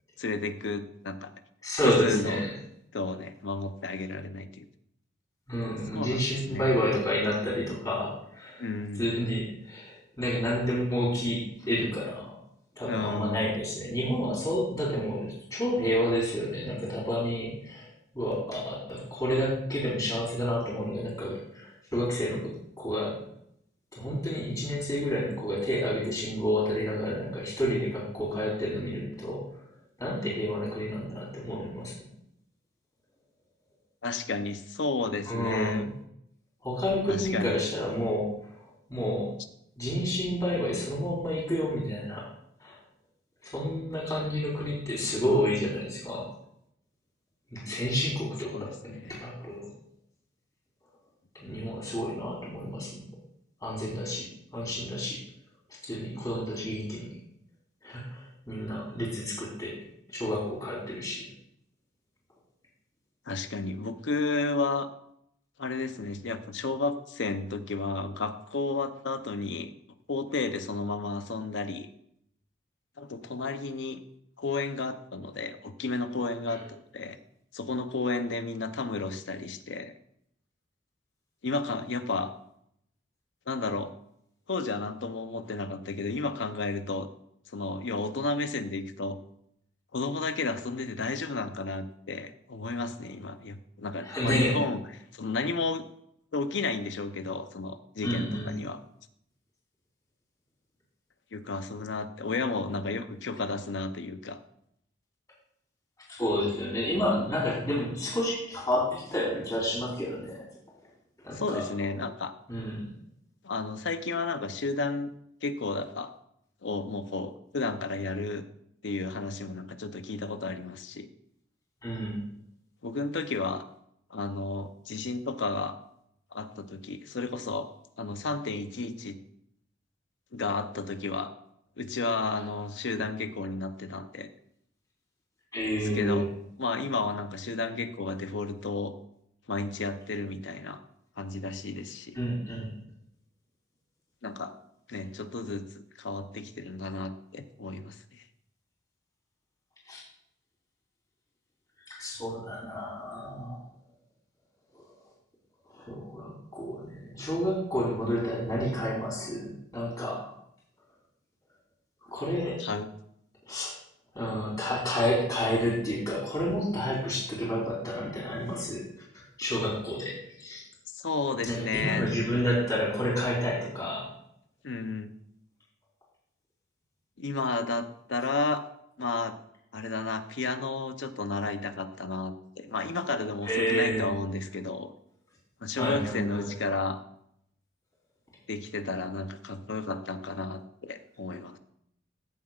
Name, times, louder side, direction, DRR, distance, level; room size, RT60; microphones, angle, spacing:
voice 1, 0.2-1.3 1.8-2.4 2.9-4.7 5.9-6.7 8.6-9.1 12.8-13.4 34.0-35.9 37.1-37.6 48.5-49.2 63.3-64.9 65.6-69.7 70.1-71.9 73.0-74.0 74.4-77.2 77.5-79.9 81.4-82.3 83.5-83.9 84.5-87.1 87.5-89.2 89.9-94.8 95.2-95.9 96.3-98.8 101.3-104.4 111.3-112.3 113.4-115.1 115.4-116.1 116.6-118.4 118.8-121.1 122.8-123.6 124.1-125.8 126.3-127.7 128.0-129.2 130.3-131.3 131.8-134.3 135.8-136.3 136.6-138.9 139.5-140.8 141.2-142.2 144.2-144.5 144.9-145.7 146.0-148.2 162.6-162.9 170.9-172.1 174.6-175.1 177.2-178.6 179.0-179.3 179.7-184.9 185.6-187.0 188.5-191.6, left 3 dB, 75° left, 10 dB, 0.6 m, -32 dB
voice 2, 1.6-2.5 5.5-8.6 9.0-12.3 12.7-17.9 18.1-23.1 23.9-29.4 30.0-31.9 35.3-35.8 36.6-38.3 38.9-39.3 39.8-42.2 42.6-42.7 43.4-46.2 47.5-49.7 51.4-53.0 53.6-54.3 54.5-55.2 55.9-57.1 57.8-58.2 58.4-59.8 60.1-61.2 94.0-94.6 98.0-98.5 106.1-110.4 111.2-111.6 112.5-112.8 121.8-122.2 135.5-136.3 142.1-142.7 149.9-150.0 152.0-153.6 155.7-160.3 162.1-162.6 163.5-163.7 164.1-168.8 169.1-170.6 171.4-174.1 183.4-184.1 185.7-186.5, equal, 20° left, -5 dB, 3.5 m, -30 dB
16.0 x 7.4 x 2.4 m, 0.73 s
head